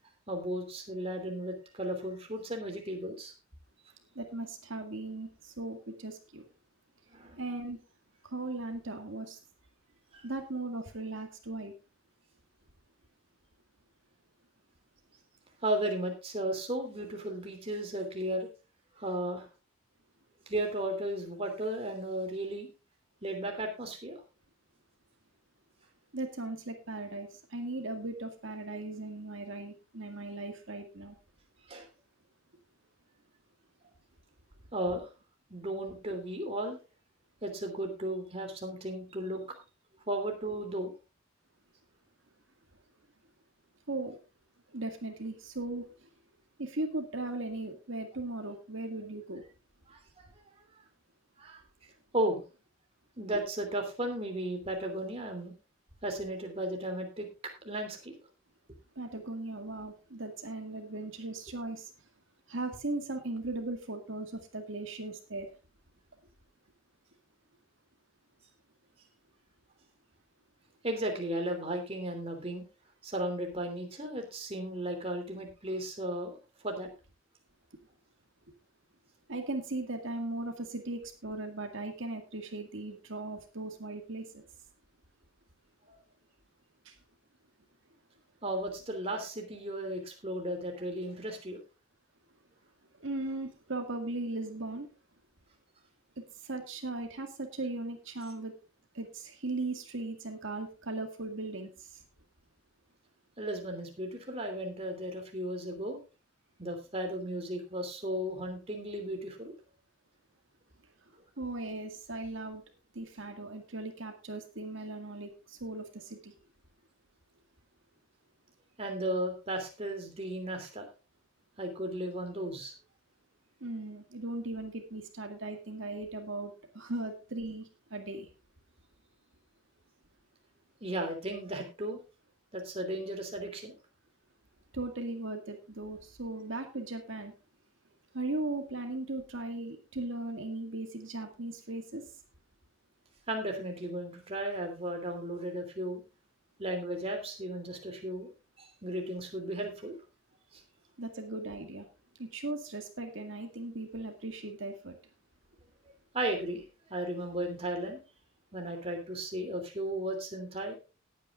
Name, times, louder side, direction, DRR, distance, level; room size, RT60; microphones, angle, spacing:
voice 1, 0.3-3.3 7.1-7.4 10.1-10.3 15.6-18.5 19.0-19.5 20.5-22.7 23.2-24.2 31.7-31.9 34.7-35.1 35.5-36.8 37.4-39.4 40.1-40.9 49.9-50.3 51.4-51.6 52.1-52.4 53.2-55.5 56.0-57.3 57.6-58.1 70.8-72.6 73.0-76.4 76.6-76.9 85.9-86.0 88.4-91.6 103.4-106.0 106.6-109.5 118.8-120.9 121.6-122.7 130.8-132.0 132.5-133.7 143.3-146.0 146.6-148.3 148.6-150.0 150.5-150.6 156.1-158.0 158.5-160.8, right 1 dB, 30° right, 3 dB, 3.0 m, -35 dB
voice 2, 4.2-6.5 7.4-7.8 8.2-9.4 10.2-11.7 26.1-31.2 43.9-44.2 44.7-46.1 46.6-49.4 59.0-61.9 62.5-65.5 79.3-84.4 86.8-87.0 93.0-94.9 96.2-98.5 98.9-102.0 111.4-112.6 112.9-116.3 123.6-128.3 134.7-137.3 138.1-142.0 151.0-151.9 152.2-155.0, right 2 dB, 70° right, 4 dB, 2.0 m, -38 dB
19.0 x 9.3 x 2.5 m, 0.30 s
head